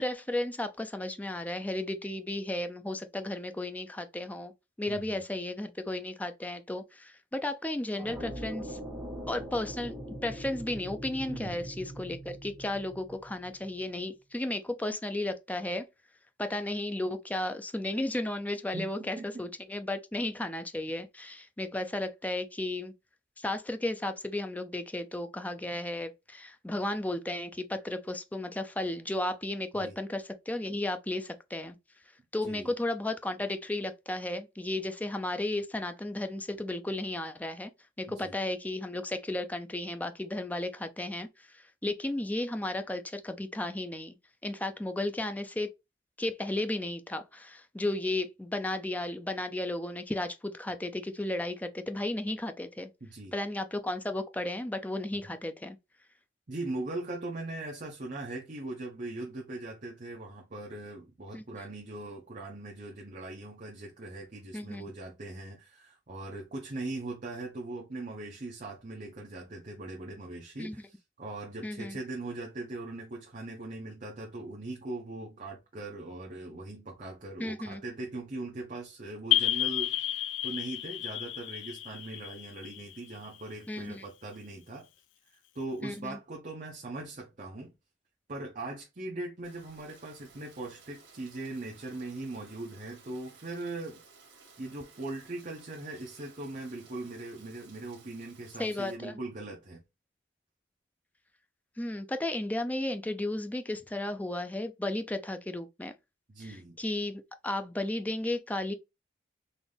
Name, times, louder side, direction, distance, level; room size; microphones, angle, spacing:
voice 1, 0.0-4.5 4.8-8.8 9.3-9.9 10.2-15.9 16.4-22.9 23.4-31.8 32.3-37.7 38.0-44.2 44.4-45.7 46.2-52.9 53.3-55.8 61.3-61.4 64.5-64.8 70.6-70.9 71.6-72.0 77.4-77.8 83.7-84.0 85.8-86.2 98.6-99.2 101.8-105.9 106.4-108.7, left 1 dB, 10° left, 0.4 m, -34 dB
voice 2, 4.9-5.2 11.3-11.6 18.7-19.4 29.7-30.0 32.4-32.7 38.1-38.3 53.0-53.3 56.5-84.9 85.3-87.7 88.3-94.0 94.6-99.8 106.3-106.8, right 2 dB, 45° right, 0.8 m, -40 dB
sound 1, 8.0-13.8, right 1 dB, 10° right, 1.0 m, -42 dB
sound 2, 79.3-83.7, left 13 dB, 85° left, 0.3 m, -31 dB
Rain, 89.4-98.9, right 4 dB, 85° right, 1.4 m, -57 dB
4.0 x 2.5 x 3.4 m
head